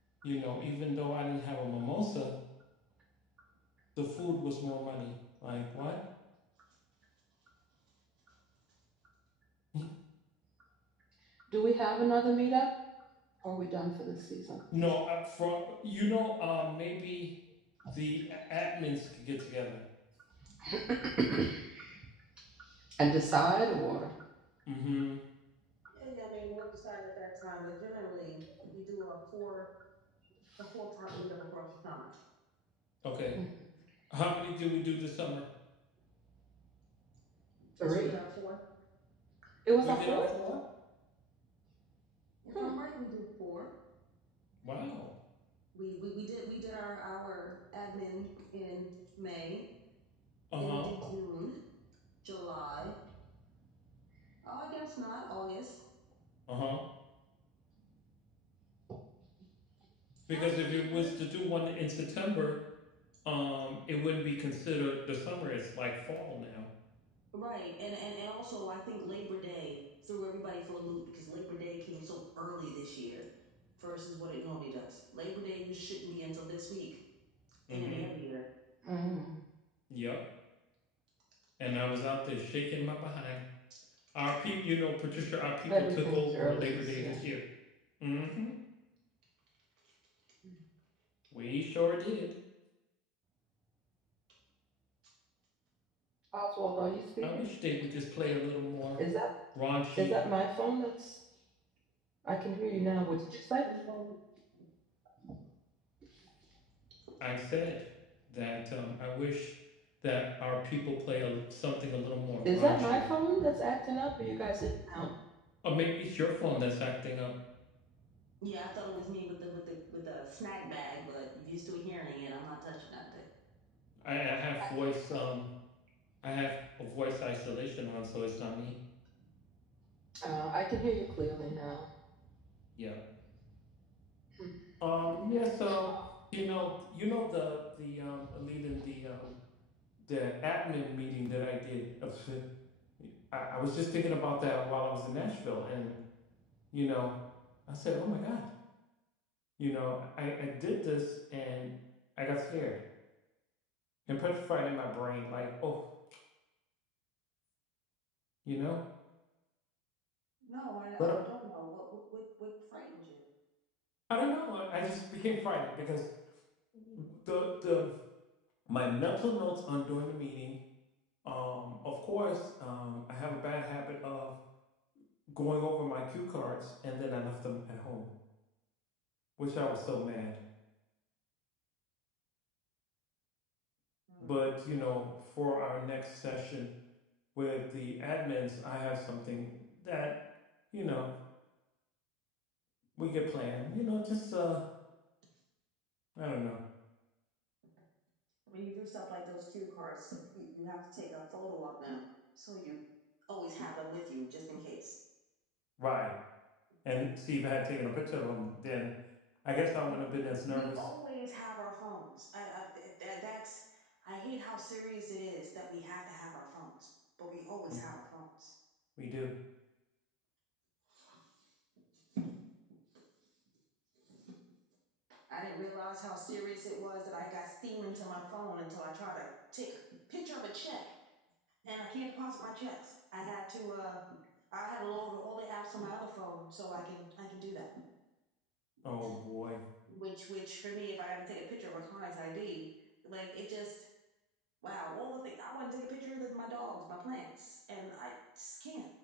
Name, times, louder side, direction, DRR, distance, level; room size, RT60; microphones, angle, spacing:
voice 1, 0.2-2.3 4.0-5.1 5.4-6.0 9.7-9.9 14.7-17.3 17.9-19.8 24.7-25.2 33.0-33.4 34.1-35.4 39.8-40.6 44.6-45.1 50.5-50.9 56.5-56.8 60.3-62.6 63.2-66.7 77.7-78.0 79.9-80.2 81.6-83.4 84.1-87.4 88.0-88.6 91.3-92.3 97.2-99.0 99.6-100.2 107.2-107.9 108.3-109.5 110.0-113.0 115.6-117.3 124.0-125.5 126.2-126.5 126.8-128.7 132.8-133.0 134.8-135.9 136.3-139.3 140.1-142.4 143.0-145.9 146.7-147.1 147.7-148.4 149.6-151.7 152.2-152.8 154.1-155.8 158.5-158.8 161.0-161.2 164.1-166.1 166.7-167.9 168.7-170.6 171.2-174.3 175.4-178.1 179.4-180.4 184.3-186.7 187.4-189.5 189.8-190.1 190.7-191.1 193.0-194.7 196.2-196.6 205.8-206.1 206.8-208.9 209.4-210.8 217.7-217.8 219.0-219.3 238.8-239.6, left 4 dB, 55° left, -1 dB, 0.7 m, -36 dB
voice 2, 11.5-12.7 13.4-14.6 17.8-17.9 20.6-22.0 22.6-24.1 30.5-30.6 31.1-31.2 33.3-33.5 37.8-38.2 39.7-40.3 42.5-42.7 58.9-59.0 78.9-79.4 85.7-86.7 87.0-87.2 90.4-90.6 96.3-97.3 99.0-99.3 100.0-101.2 102.2-103.6 112.4-115.1 124.6-124.7 130.2-131.9 134.4-134.6 135.9-136.0, right 3 dB, 30° right, 0 dB, 0.4 m, -33 dB
voice 3, 25.9-29.7 30.6-32.2 37.6-38.6 39.8-40.1 42.4-43.7 45.7-48.9 49.2-49.6 50.6-51.6 52.2-52.9 54.4-55.8 60.3-61.1 67.3-73.2 73.8-76.9 77.7-78.4 83.7-83.8 103.6-104.1 118.4-123.3 129.2-129.3 160.5-163.2 184.1-184.4 198.5-202.1 202.4-202.8 203.3-204.9 209.9-210.0 210.3-216.7 217.2-218.5 220.9-221.5 222.1-222.4 222.9-223.0 224.0-224.4 225.1-229.3 229.5-229.8 230.1-230.8 231.6-234.0 234.5-237.7 239.0-239.2 239.9-242.7 243.0-243.9 244.6-248.9, right 2 dB, 90° right, -2 dB, 0.5 m, -44 dB
2.8 x 2.3 x 2.4 m, 0.97 s
supercardioid pair, 100°, 4 cm